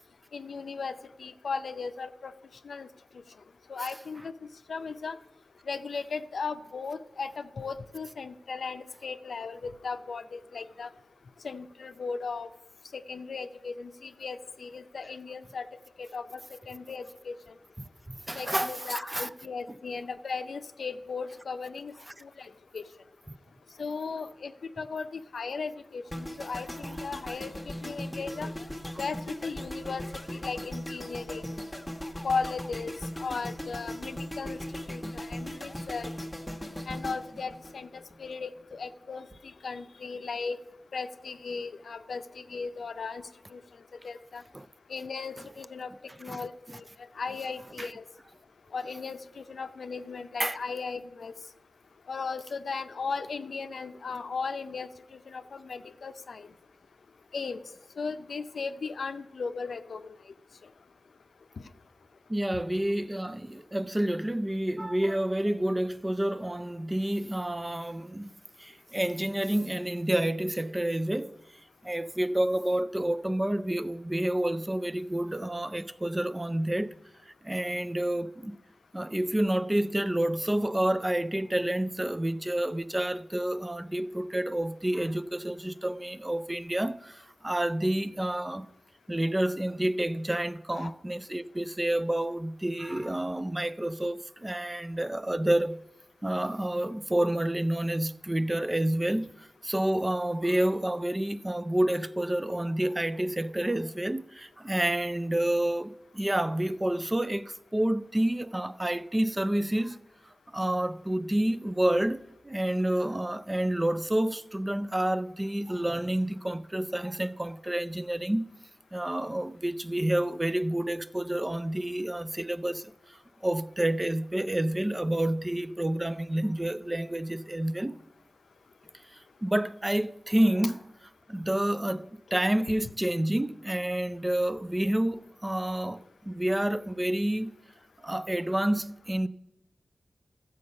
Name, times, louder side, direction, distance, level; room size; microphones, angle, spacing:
voice 1, 0.3-0.9 1.2-2.3 2.6-2.9 3.7-4.3 4.7-5.2 5.7-10.9 11.4-12.5 12.9-15.7 16.0-16.4 16.7-17.4 18.4-21.9 22.2-22.8 23.8-24.5 24.8-28.5 29.0-30.0 30.3-31.5 32.2-32.9 33.2-34.6 34.9-36.1 36.9-39.3 39.6-40.6 40.9-43.2 43.5-43.6 44.0-44.4 44.9-46.9 47.2-48.0 48.7-51.3 52.1-56.5 57.3-57.6 58.0-60.1 90.7-90.9, left 4 dB, 80° left, 0.5 m, -36 dB
voice 2, 17.8-19.3 23.3-23.4 44.5-44.7 46.3-46.5 47.8-47.9 50.4-50.6 62.3-68.3 68.6-71.4 71.8-76.9 77.3-78.6 78.9-88.7 89.1-95.8 96.2-110.0 110.5-112.2 112.4-118.5 118.9-128.0 129.1-130.8 131.3-137.5 138.0-139.3, right 1 dB, 20° right, 0.4 m, -29 dB
sound 1, 26.1-38.3 38.6-38.9, equal, 10° left, 1.1 m, -38 dB
13.0 x 7.7 x 5.3 m
wide cardioid pair, 70°, 0 cm